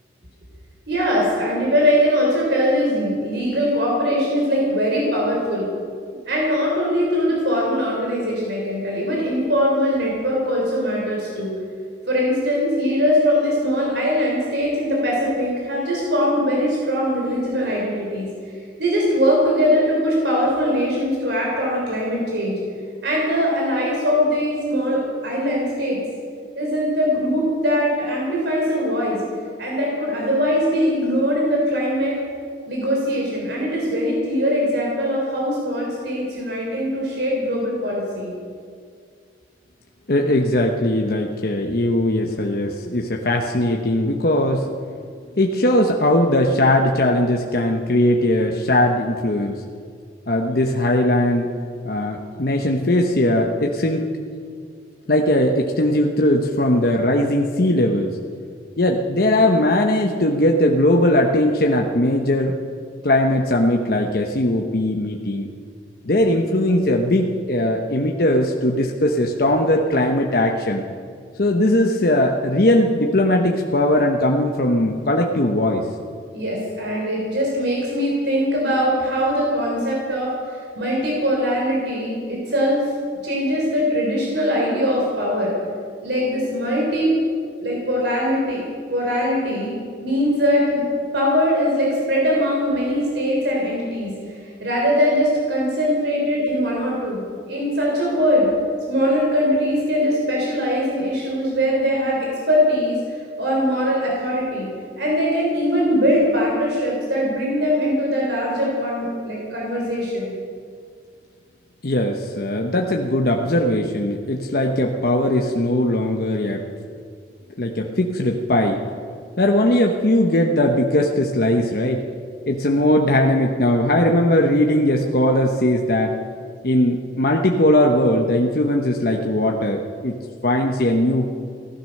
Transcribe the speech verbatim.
Yes, and even I can also tell this legal cooperation is like very powerful. And not only through the formal organization, I can tell, even informal network also matters too. For instance, leaders from the small island states in the Pacific have just formed very strong regional identities. They just work together to push powerful nations to act on a climate change. And the allies of the small island states is in the group that amplifies a voice and that could otherwise be ignored in the climate negotiation, and it is very clear example of how small states uniting to shape global policy. E- Exactly, like uh, E U S I S is a fascinating because it shows how the shared challenges can create a shared influence. Uh, this highland uh, nation face here, it's in, like uh, extensive threats from the rising sea levels. Yet they have managed to get the global attention at major climate summit like a COP meeting. Their influence a big uh, emitters to discuss a stronger climate action. So this is uh, real diplomatic power and coming from collective voice. Yes, and it just makes me think about how the concept of multipolarity itself changes the traditional idea of power. Like this multi like polarity polarity means that power is like spread among many states and entities rather than just concentrated in one or two. In such a world, smaller countries can just specialize in issues where they have expertise or moral authority, and they can even build partnerships that bring them into the larger con- like conversation. Yes, uh, that's a good observation. It's like a power is no longer a like a fixed pie, where only a few get the biggest slice, right? It's a more dynamic now. I remember reading a scholar says that in multipolar world, the influence is like water. It finds a new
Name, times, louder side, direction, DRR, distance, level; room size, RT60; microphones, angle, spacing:
voice 1, 0.9-5.7 6.3-11.5 12.1-18.3 18.8-22.5 23.0-26.0 26.6-29.2 29.6-32.2 32.7-38.3 76.3-82.8 83.2-85.5 86.0-87.1 87.6-88.6 88.9-89.7 90.0-90.8 91.1-97.2 97.5-98.5 98.9-104.7 105.0-110.3, equal, 70° right, -3 dB, 3.8 m, -21 dB
voice 2, 40.1-44.7 45.4-49.6 50.3-51.5 51.8-54.1 55.1-58.2 58.8-62.5 63.0-65.5 66.0-70.8 71.4-75.8 111.8-116.6 117.6-118.8 119.4-122.0 122.5-126.1 126.6-130.2 130.4-131.3, left 1 dB, 55° left, 1 dB, 1.0 m, -19 dB
15.5 x 14.0 x 6.6 m, 2.2 s
head